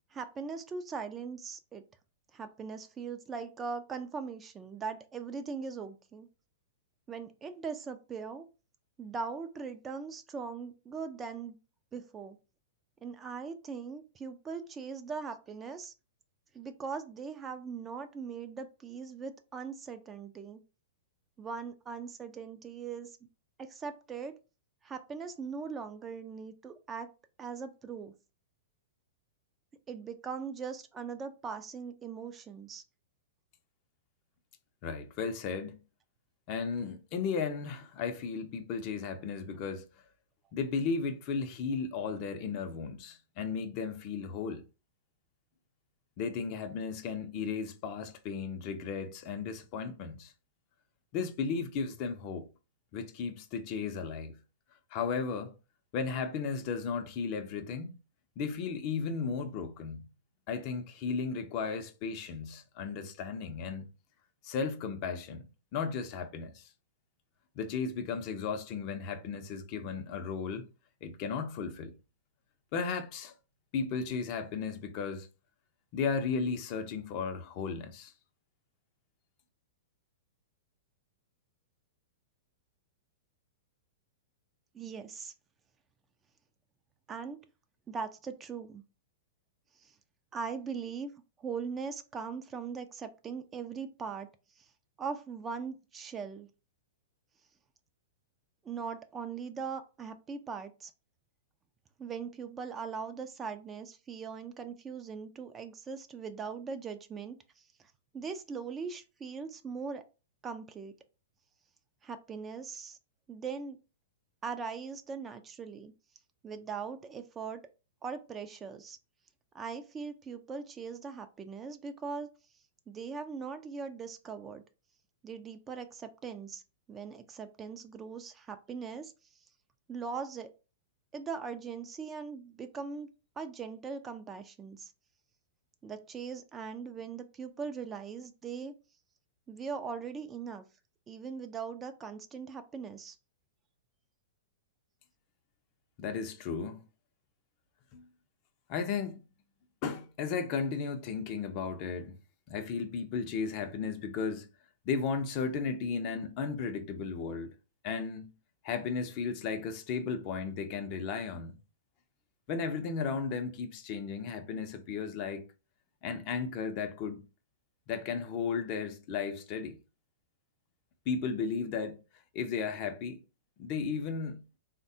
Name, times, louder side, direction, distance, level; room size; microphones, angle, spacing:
voice 1, 0.1-1.8 2.3-6.3 7.1-8.5 9.0-11.6 11.9-12.4 13.0-15.9 16.5-20.6 21.4-23.2 23.6-24.4 24.8-27.1 27.4-28.1 29.9-32.8 84.7-85.3 87.1-87.4 87.9-88.8 89.8-89.9 90.3-91.1 91.4-94.3 94.6-94.7 95.0-96.5 98.6-100.9 102.0-110.0 110.4-110.9 112.0-113.0 113.3-113.8 114.4-115.9 116.4-117.6 118.0-119.0 119.5-122.3 122.9-124.6 125.2-126.6 126.9-129.1 129.9-130.5 131.1-133.1 133.4-134.9 135.8-138.7 139.5-140.6 141.1-143.2, right 5 dB, 20° right, 0.4 m, -40 dB
voice 2, 34.8-35.8 36.5-39.8 40.5-44.6 46.2-50.3 51.1-52.5 52.9-54.4 54.9-55.5 55.9-57.9 58.4-60.0 60.5-63.9 64.4-66.7 67.6-70.7 71.0-71.9 72.7-73.3 73.7-75.3 75.9-78.1 146.0-146.8 147.9-148.0 148.7-149.2 149.8-152.2 152.5-154.5 154.9-157.5 157.8-158.3 158.6-161.5 162.5-165.4 166.0-167.2 167.9-169.8 171.1-172.0 172.3-173.2 173.6-174.4, left 5 dB, 45° left, 0.5 m, -35 dB
3.4 x 2.1 x 2.7 m
hypercardioid pair, 110°, 0 cm